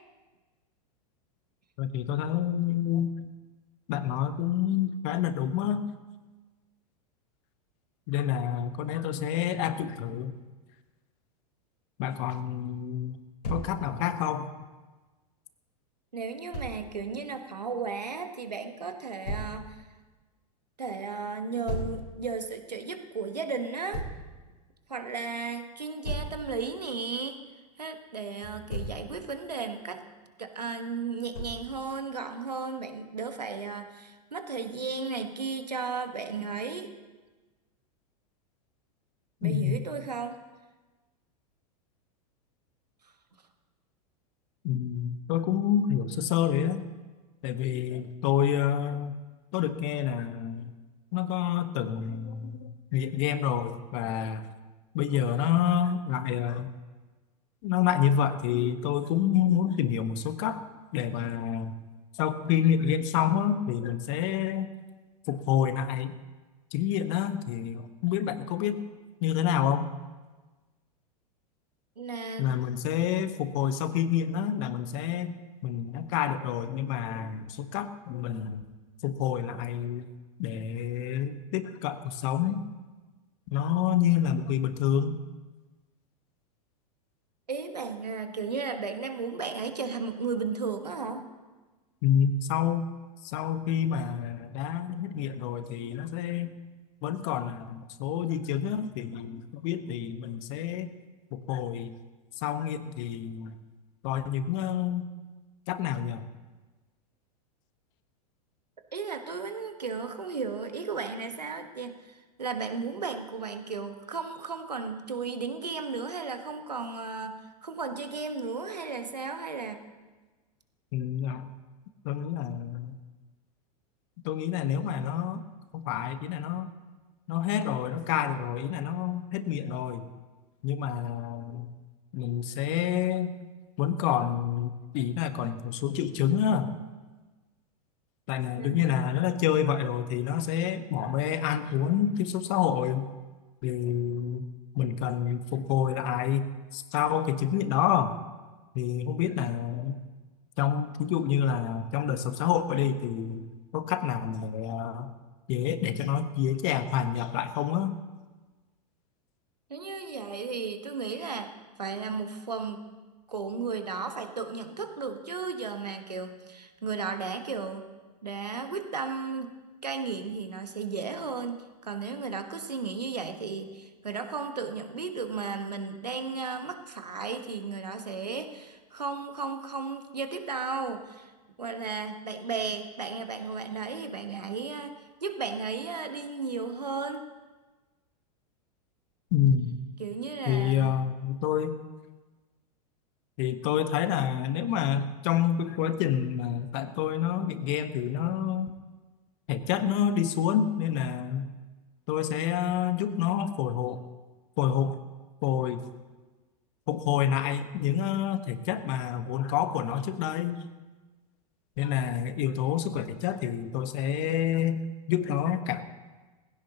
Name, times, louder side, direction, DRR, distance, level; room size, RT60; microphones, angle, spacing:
voice 1, 1.8-3.2 3.9-5.9 8.1-10.4 12.0-13.2 13.5-14.5 39.4-39.8 44.6-46.8 47.4-49.1 49.5-50.7 51.1-54.5 54.9-56.7 57.6-60.6 60.9-61.7 62.2-64.7 65.3-66.2 66.7-68.8 69.2-69.9 72.4-75.3 75.6-78.6 79.0-80.1 80.4-82.6 83.5-85.2 92.0-92.9 93.2-96.5 97.0-100.9 101.3-101.9 102.4-103.5 104.0-105.1 105.7-106.2 120.9-121.5 122.0-123.0 124.2-125.4 125.7-126.7 127.3-130.1 130.6-131.7 132.1-133.3 133.8-136.7 138.3-143.1 143.6-144.5 144.7-148.2 148.7-150.0 150.6-153.5 153.7-155.1 155.5-157.9 189.3-189.8 190.5-191.8 193.4-198.8 199.5-201.5 202.1-204.0 204.6-205.0 205.4-205.8 206.9-210.6 211.8-215.8, left 9 dB, 50° left, 10 dB, 1.3 m, -28 dB
Thump thud, 13.4-13.7 16.5-16.7 19.3-19.5 21.7-22.0 23.9-24.2 26.0-26.4 28.4-29.0 31.3-31.7, equal, 75° left, 3.7 m, -33 dB
voice 2, 16.1-19.9 20.8-24.0 24.9-27.4 27.8-30.0 30.4-36.9 39.4-40.4 72.0-72.5 87.5-91.3 108.9-119.9 138.5-138.8 159.7-161.5 161.8-162.9 163.3-167.8 168.2-169.5 169.8-181.3 181.6-184.9 185.2-187.3 190.0-190.9, right 5 dB, 85° right, 7 dB, 1.3 m, -34 dB
20.0 x 16.0 x 2.9 m, 1.3 s
figure-of-eight pair, 95°, 20 cm